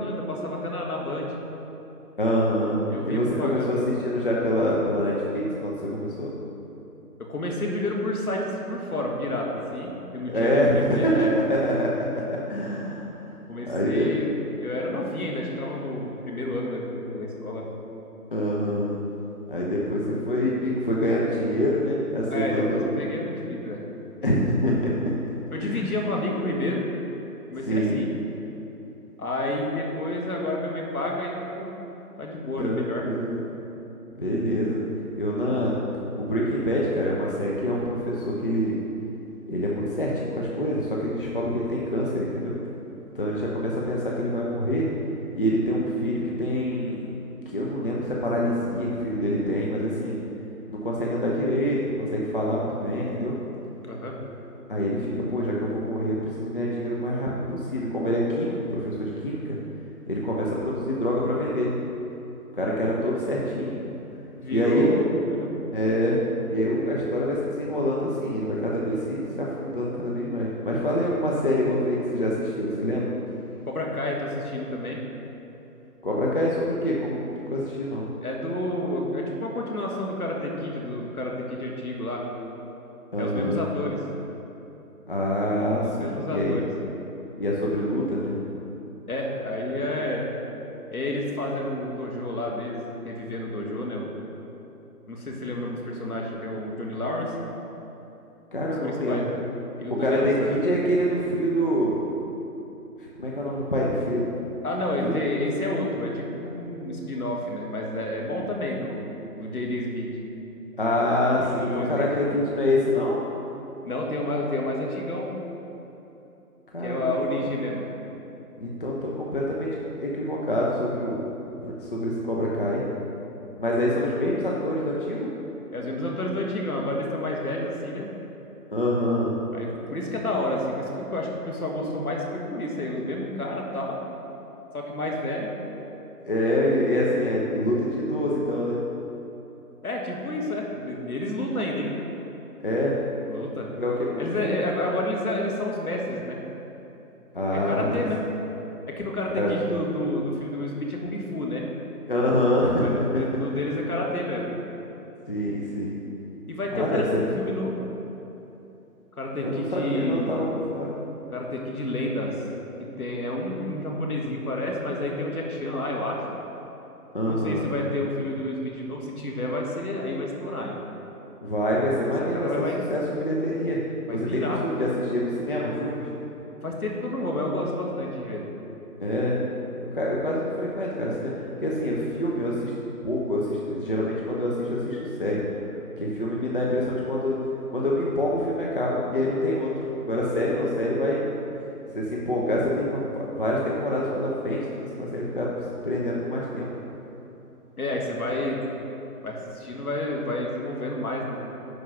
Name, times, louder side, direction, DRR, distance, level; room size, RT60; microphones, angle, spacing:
voice 1, 0.0-1.4 2.9-3.8 7.2-11.3 13.5-14.3 14.6-17.7 22.3-23.8 25.5-26.8 27.5-28.1 29.2-31.7 32.2-33.1 53.8-54.2 64.3-65.0 65.3-65.4 73.7-75.0 78.2-82.3 83.2-84.0 85.8-86.7 89.1-90.3 90.9-92.8 93.0-94.2 95.1-97.4 98.8-99.4 99.8-100.6 104.6-109.0 109.4-110.1 111.4-112.1 113.8-115.3 116.8-117.9 124.0-124.1 125.7-128.1 129.5-134.0 134.7-135.5 137.1-137.3 139.8-141.9 143.3-143.7 144.2-146.4 147.6-148.3 148.9-151.7 152.8-154.5 156.5-157.8 159.2-160.5 161.3-162.4 163.0-166.2 167.3-170.8 172.0-172.9 174.1-174.6 176.6-178.4 197.8-198.6 199.2-201.4, left 1 dB, 65° left, -1 dB, 1.9 m, -30 dB
voice 2, 2.2-2.8 3.1-6.3 10.3-13.1 13.6-14.1 18.3-19.0 19.5-22.9 24.2-25.1 25.6-25.9 27.7-28.0 32.6-33.4 34.2-34.8 35.2-35.8 36.1-38.8 39.4-42.6 43.1-44.9 45.3-47.1 47.5-50.2 50.7-53.3 54.7-59.6 60.1-61.7 62.5-63.8 64.5-65.0 65.7-66.2 66.5-73.1 76.0-78.1 83.1-83.6 85.1-86.6 87.4-88.4 98.5-99.3 99.9-102.0 103.0-104.2 105.0-105.2 110.8-113.2 116.7-117.5 118.6-119.7 120.0-121.3 121.6-122.8 123.6-125.3 128.7-129.4 136.2-138.8 142.6-143.0 143.8-144.6 147.3-148.1 149.4-149.5 152.1-152.9 155.3-156.0 156.7-157.4 159.4-160.5 160.7-161.0 167.1-167.7 171.4-173.8 174.1-176.1 179.0-179.4 179.9-181.3 181.6-185.4 186.0-187.4 187.7-189.7 190.0-191.3 191.9-195.5 195.8-196.7, equal, 35° left, -4 dB, 0.8 m, -26 dB
10.0 x 4.7 x 6.2 m, 3.0 s
figure-of-eight pair, 165°, 47 cm